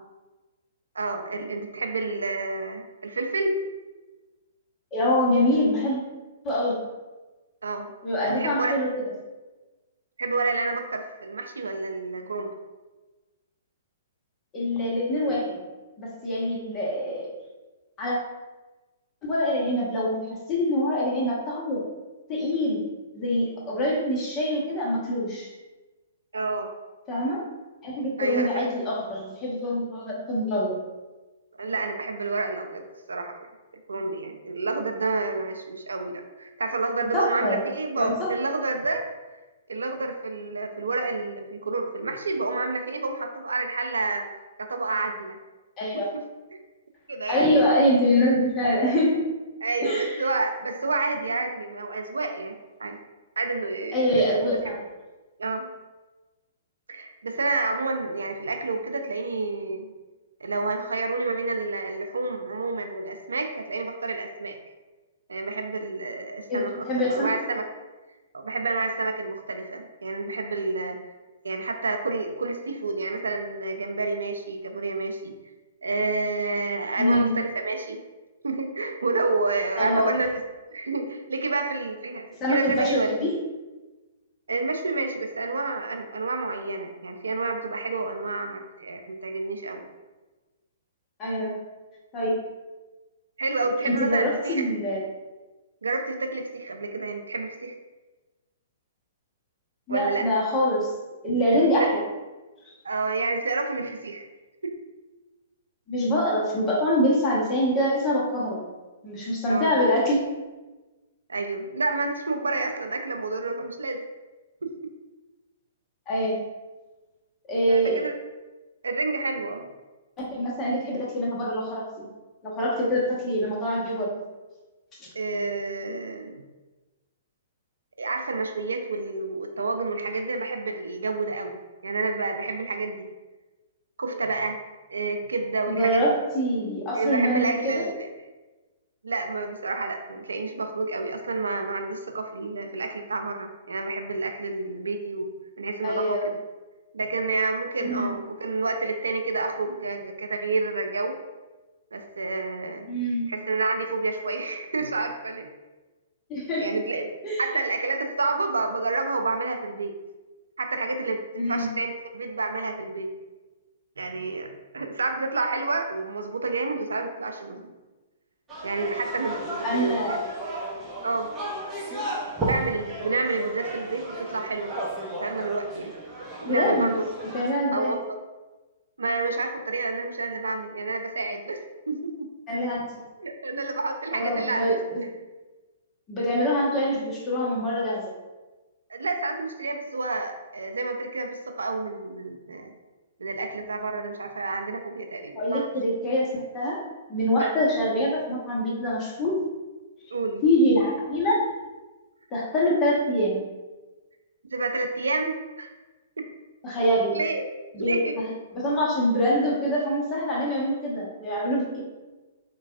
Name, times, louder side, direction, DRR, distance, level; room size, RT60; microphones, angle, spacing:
voice 1, 0.9-3.6 7.6-7.9 8.2-8.7 10.2-12.5 26.3-26.7 28.2-28.7 31.6-33.4 33.9-39.0 39.7-44.3 44.6-45.4 45.9-46.1 47.1-47.5 49.6-53.0 53.4-54.6 55.4-55.7 56.9-59.9 60.4-64.6 65.3-67.7 68.3-71.0 71.4-75.3 75.8-78.0 78.4-80.3 80.7-83.1 84.5-89.9 93.4-94.7 95.8-97.8 99.9-100.3 101.8-102.0 102.8-104.3 104.6-104.7 109.5-109.7 111.3-114.0 114.6-114.7 117.7-118.2 118.8-119.7 125.1-126.4 128.0-133.0 134.0-134.6 134.9-136.1 137.0-138.1 139.0-145.3 145.6-146.3 146.9-151.2 151.9-152.9 153.3-155.5 156.6-157.1 157.4-160.0 160.6-163.1 164.0-167.7 168.6-170.2 171.0-171.3 172.4-174.7 175.2-175.9 176.4-177.0 177.7-178.2 179.0-181.6 181.9-182.3 183.2-184.8 188.9-192.7 193.2-195.7 197.4-197.6 200.1-200.4 204.5-205.7 206.2-206.3 207.1-207.4 207.8-208.2, right 3 dB, 80° right, 5 dB, 0.4 m, -29 dB
voice 2, 4.9-6.0 6.4-6.8 8.0-8.9 14.5-15.6 16.0-17.3 18.0-18.2 19.2-20.2 20.5-21.8 22.3-22.8 23.1-25.5 27.1-27.4 27.8-30.8 37.1-37.6 38.0-38.3 45.8-46.1 47.3-49.2 49.8-50.2 53.9-54.8 66.5-67.3 77.0-77.3 79.8-80.1 82.4-83.3 91.2-91.6 92.1-92.3 93.8-95.0 99.9-100.9 101.2-102.0 102.6-102.7 105.9-108.6 109.0-110.2 116.1-116.4 117.5-118.0 120.2-122.1 122.4-124.2 135.7-137.7 145.8-146.3 147.8-148.1 152.9-153.3 156.3-156.7 157.2-157.4 161.4-161.7 169.6-170.2 176.4-176.9 177.3-178.0 182.5-182.9 184.1-184.8 186.1-188.0 195.3-196.8 197.1-199.4 200.4-201.4 202.3-203.4 206.6-207.2 207.7-211.8, equal, 25° left, -4 dB, 0.9 m, -24 dB
sound 1, 168.5-177.5, right 1 dB, 15° right, 0.7 m, -34 dB
4.0 x 2.2 x 2.4 m, 1.2 s
figure-of-eight pair, 120°, 0 cm